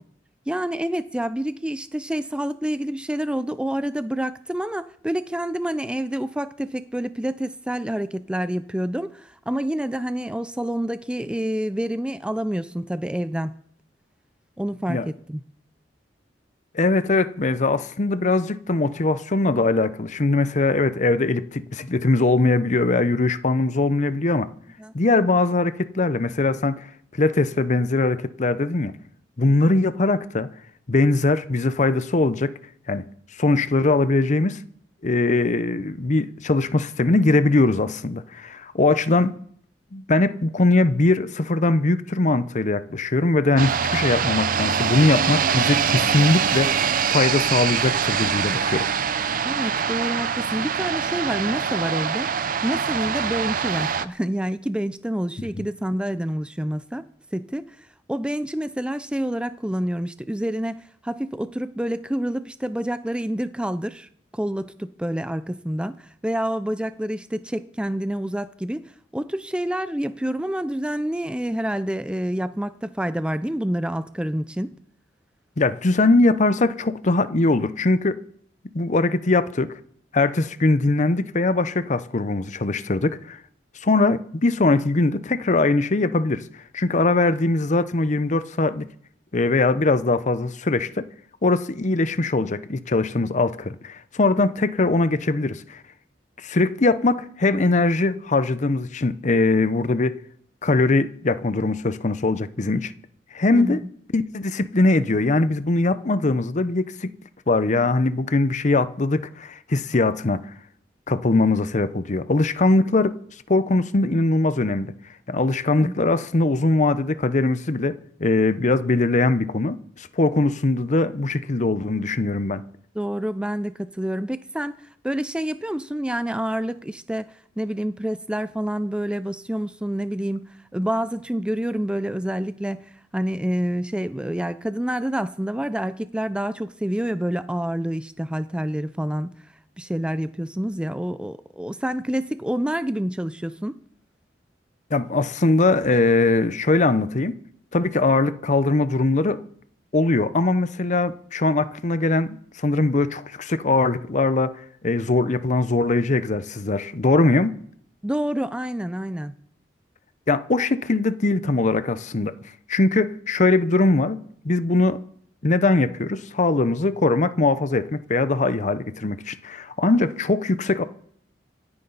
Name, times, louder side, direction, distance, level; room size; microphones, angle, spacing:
voice 1, 0.5-13.5 14.6-15.4 24.8-24.9 29.5-29.7 49.4-57.1 57.3-74.7 103.5-103.8 115.7-115.9 122.9-124.8 125.0-139.3 139.8-143.8 158.0-159.3, equal, 5° right, 0.5 m, -28 dB
voice 2, 16.7-24.5 24.9-26.9 27.2-28.9 29.4-30.5 30.9-32.5 32.9-33.0 33.4-34.6 35.0-39.4 39.9-48.9 55.6-55.7 75.6-78.2 78.7-79.7 80.1-83.4 83.8-86.4 86.7-88.8 89.3-91.1 91.4-95.8 96.4-100.1 100.6-102.9 103.3-103.8 104.1-107.1 107.5-110.4 111.1-113.2 113.5-114.9 115.3-117.9 118.2-122.6 144.9-147.4 147.7-149.4 149.9-154.5 154.8-157.6 160.3-162.3 162.7-164.2 164.4-165.0 165.4-170.8, left 2 dB, 45° left, 0.7 m, -21 dB
sound 1, 43.6-54.1, right 7 dB, 50° right, 0.6 m, -23 dB
26.0 x 9.8 x 4.0 m
head